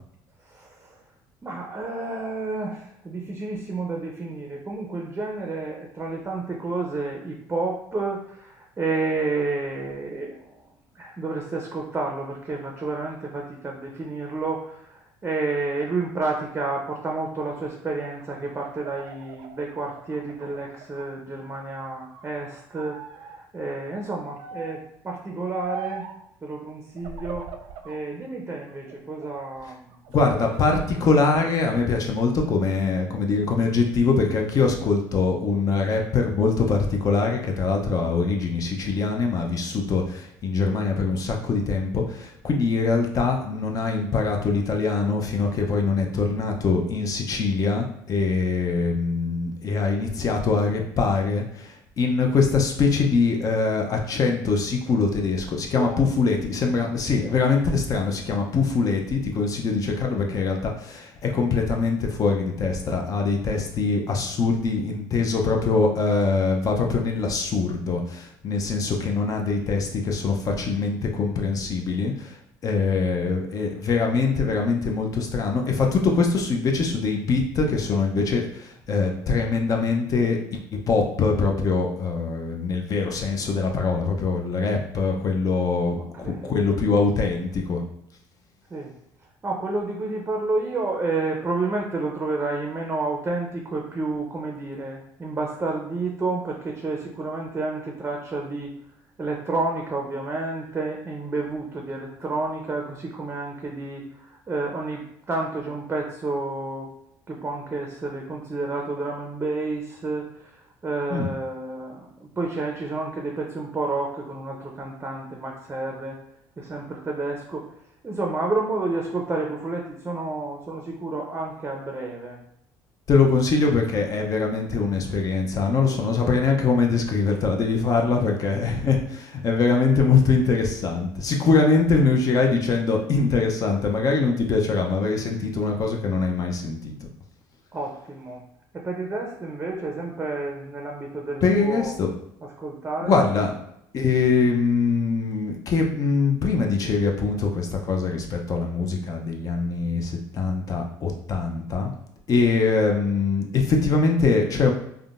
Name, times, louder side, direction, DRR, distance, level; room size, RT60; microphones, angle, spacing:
voice 1, 0.5-1.0 1.4-10.6 11.0-26.1 26.4-27.5 27.8-30.0 30.6-30.8 55.7-56.0 85.9-86.5 88.7-88.9 89.4-98.7 99.2-106.9 107.3-110.6 110.8-116.2 116.6-117.7 118.0-122.4 137.7-138.4 138.7-141.9 142.6-143.4, right 3 dB, 25° right, 0 dB, 0.5 m, -30 dB
sound 1, 17.9-21.1 21.5-22.3 22.7-23.4 24.4-24.9 25.7-26.2 27.0-28.0 28.5-29.5 29.9-30.6, right 6 dB, 75° right, 0.3 m, -41 dB
voice 2, 30.1-72.4 72.6-80.6 80.9-87.8 111.1-111.3 123.1-137.0 141.4-142.1 143.0-143.5 143.9-151.9 152.3-154.7, left 4 dB, 45° left, 2 dB, 0.6 m, -23 dB
3.5 x 2.2 x 2.5 m, 0.76 s
supercardioid pair, 90°, 8 cm